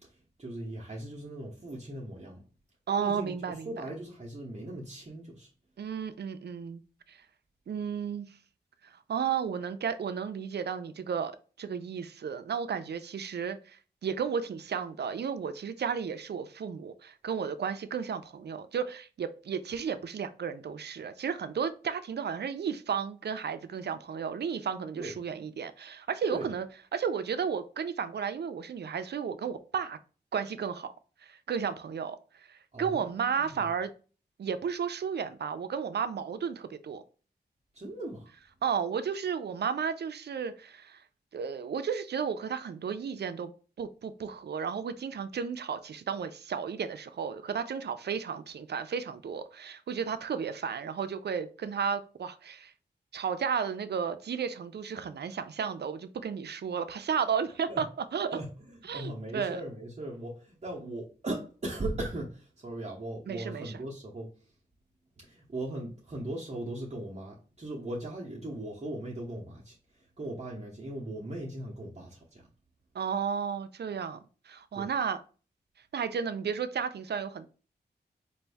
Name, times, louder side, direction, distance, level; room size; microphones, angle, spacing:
voice 1, 0.0-2.4 3.0-5.5 25.0-25.2 26.3-26.5 32.7-33.7 37.7-38.3 57.4-57.9 58.3-64.3 65.2-72.5 74.7-74.9, right 1 dB, 35° right, 0.8 m, -39 dB
voice 2, 2.9-3.7 5.8-6.8 7.1-7.2 7.7-8.3 9.1-11.3 11.6-26.7 26.9-30.0 30.3-30.9 31.2-33.9 34.4-37.0 38.6-41.0 41.3-43.5 43.8-52.7 53.1-57.9 58.1-58.4 58.8-59.6 63.3-63.7 72.9-74.2 74.5-75.2 75.9-77.5, right 7 dB, 65° right, 0.5 m, -33 dB
4.3 x 2.6 x 3.4 m
wide cardioid pair, 75°, 18 cm